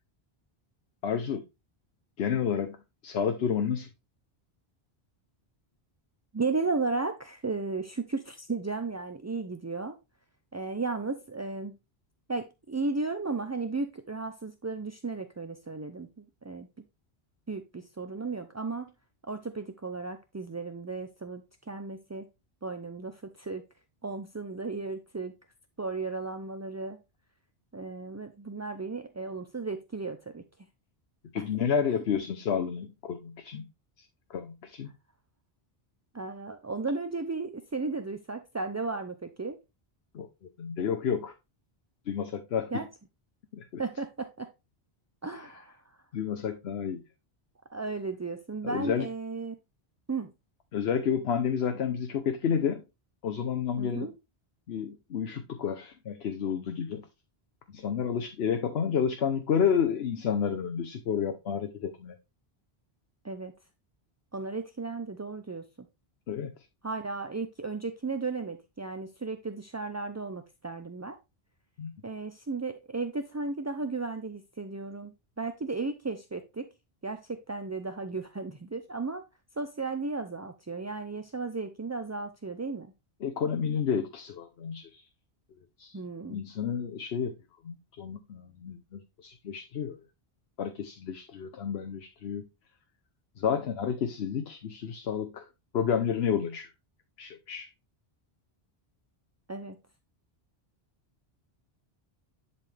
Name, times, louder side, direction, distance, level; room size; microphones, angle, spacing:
voice 1, 1.0-1.4 2.2-2.8 3.0-3.9 31.3-33.7 34.3-34.9 40.1-40.3 40.6-41.3 42.1-42.7 43.5-43.8 46.1-47.0 48.6-49.1 50.7-52.8 53.2-54.1 54.7-57.0 57.7-62.1 66.3-66.5 71.8-71.9 83.2-85.0 85.8-86.0 86.3-87.3 87.6-90.0 90.6-92.5 93.4-95.4 95.7-96.7 97.2-97.7, left 7 dB, 75° left, 1.0 m, -30 dB
voice 2, 6.3-10.0 10.5-11.8 12.3-16.7 17.5-18.9 19.3-22.3 22.6-23.6 24.0-25.3 25.8-27.0 27.7-30.4 31.3-31.4 36.1-39.6 42.7-42.9 43.8-44.5 45.2-46.0 47.7-49.6 50.1-50.3 53.8-54.1 63.2-63.5 64.3-65.9 66.8-71.2 72.0-75.1 75.4-76.7 77.0-79.2 79.6-82.9 85.9-86.4 99.5-99.8, right 3 dB, 25° right, 0.3 m, -35 dB
10.5 x 4.3 x 3.3 m
omnidirectional pair, 1.1 m